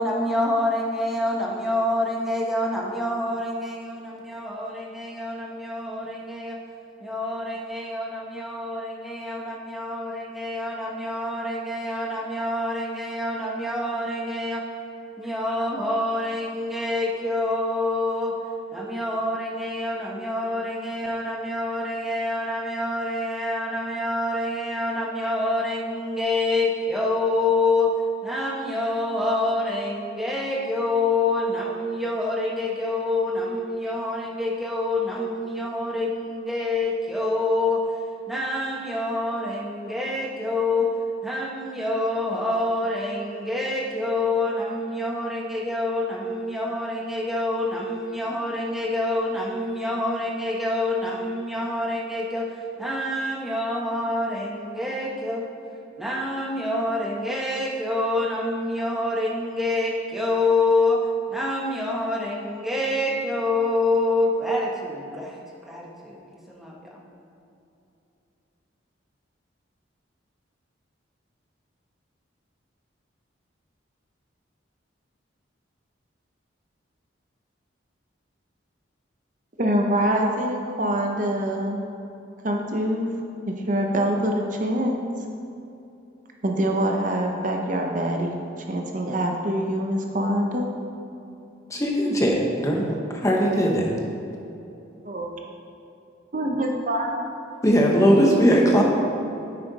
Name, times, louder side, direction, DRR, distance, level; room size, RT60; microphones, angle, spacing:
voice 1, 0.0-6.6 7.0-14.6 15.2-18.4 18.7-27.9 28.2-37.8 38.3-40.9 41.2-55.5 56.0-61.0 61.3-65.4 65.6-66.2 66.5-67.0, left 2 dB, ahead, -3 dB, 1.2 m, -26 dB
voice 2, 79.6-81.8 82.4-83.0 83.4-85.0 86.4-90.6 95.1-95.3 96.3-97.1, right 1 dB, 40° right, 2 dB, 0.7 m, -25 dB
voice 3, 91.7-92.9 93.1-93.9 97.6-98.8, equal, 15° left, -1 dB, 1.0 m, -19 dB
10.0 x 8.8 x 4.1 m, 2.8 s
head